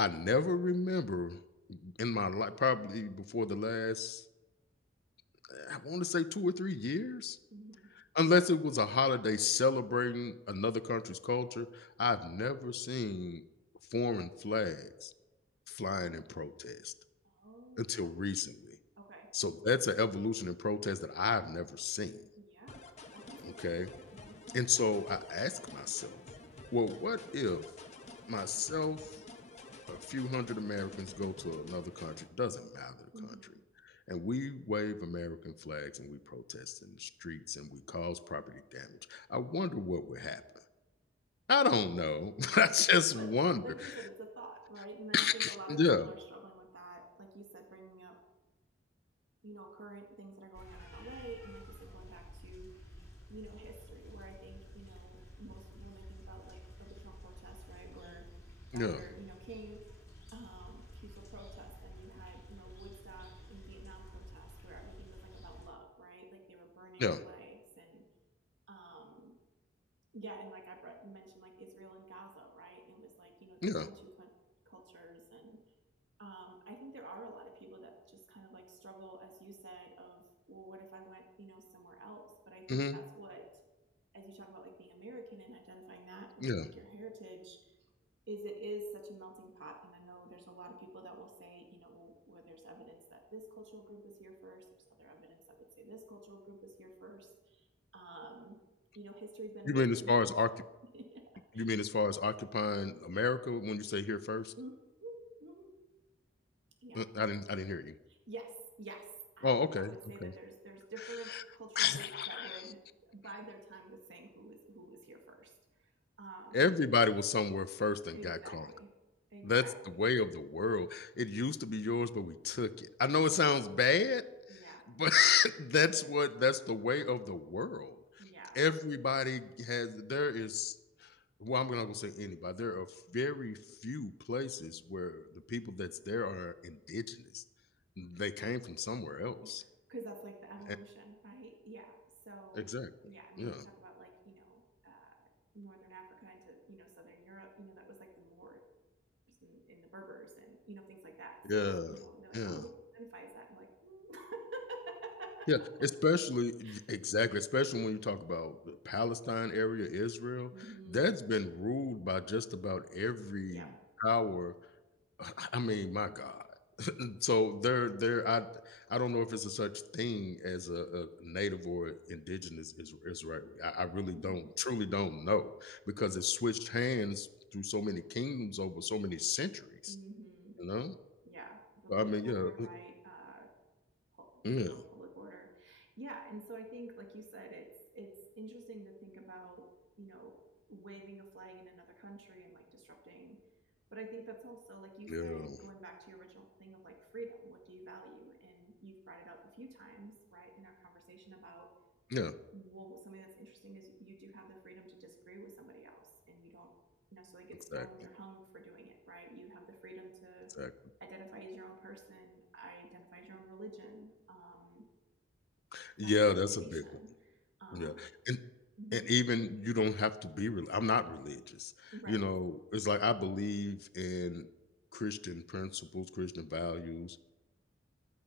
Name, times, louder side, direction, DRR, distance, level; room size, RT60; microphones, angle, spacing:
voice 1, 0.0-1.4 1.7-4.2 5.5-7.4 8.1-13.4 13.9-15.1 15.7-16.9 17.8-18.8 19.3-22.2 23.4-23.9 24.5-26.2 26.7-27.6 28.3-29.1 29.9-33.1 34.1-40.4 41.5-43.6 45.1-46.1 58.7-59.0 67.0-67.2 73.6-73.9 82.7-83.0 86.4-86.7 99.7-100.5 101.6-104.5 106.9-107.9 109.4-109.9 110.2-110.3 111.8-112.6 116.5-118.7 119.4-119.6 120.0-124.2 124.5-124.6 125.0-128.0 128.6-130.7 131.4-137.4 138.0-139.6 140.7-140.8 142.5-142.9 143.4-143.6 151.4-152.0 152.3-152.6 155.5-160.5 160.9-163.7 164.0-164.5 165.2-166.4 166.8-177.3 177.5-179.9 180.6-180.9 181.9-182.7 184.4-184.8 195.1-195.6 202.1-202.3 207.7-207.9 210.6-210.7 215.7-216.8 217.7-218.4 218.9-224.5 224.9-227.2, left 4 dB, 60° left, 14 dB, 0.7 m, -33 dB
voice 2, 7.5-7.9 16.0-16.2 17.2-18.1 19.0-19.3 22.4-22.8 23.1-23.9 24.1-24.4 33.1-33.6 42.3-42.6 43.1-43.3 43.6-48.2 49.4-52.7 53.3-58.3 58.7-59.8 60.3-68.0 68.7-69.3 70.1-74.3 74.7-75.6 76.2-83.5 84.1-87.7 88.3-94.7 95.0-97.6 97.9-98.6 98.9-100.2 100.9-101.2 101.5-101.6 104.6-105.7 106.8-107.0 108.1-108.5 108.8-109.1 109.4-115.5 115.8-115.9 116.2-116.7 118.1-118.9 119.3-120.0 124.5-124.8 128.2-128.6 138.1-138.2 139.4-139.5 139.9-142.0 142.3-142.7 143.1-145.3 145.5-148.6 149.3-152.7 152.9-155.5 156.6-156.8 160.5-161.0 163.4-163.7 174.1-174.5 176.0-176.1 179.9-180.6 181.2-183.5 184.1-188.1 188.4-189.7 190.0-190.3 190.7-193.4 193.9-201.7 202.5-206.7 207.1-210.5 211.0-214.8 216.0-218.0 218.8-219.1 221.9-222.2, right 2 dB, 85° right, 3 dB, 2.0 m, -50 dB
sound 1, 22.7-32.3, left 2 dB, 40° left, 1.3 m, -51 dB
sound 2, 50.5-65.7, equal, 15° left, 3.5 m, -52 dB
14.5 x 13.0 x 5.5 m, 1.1 s
head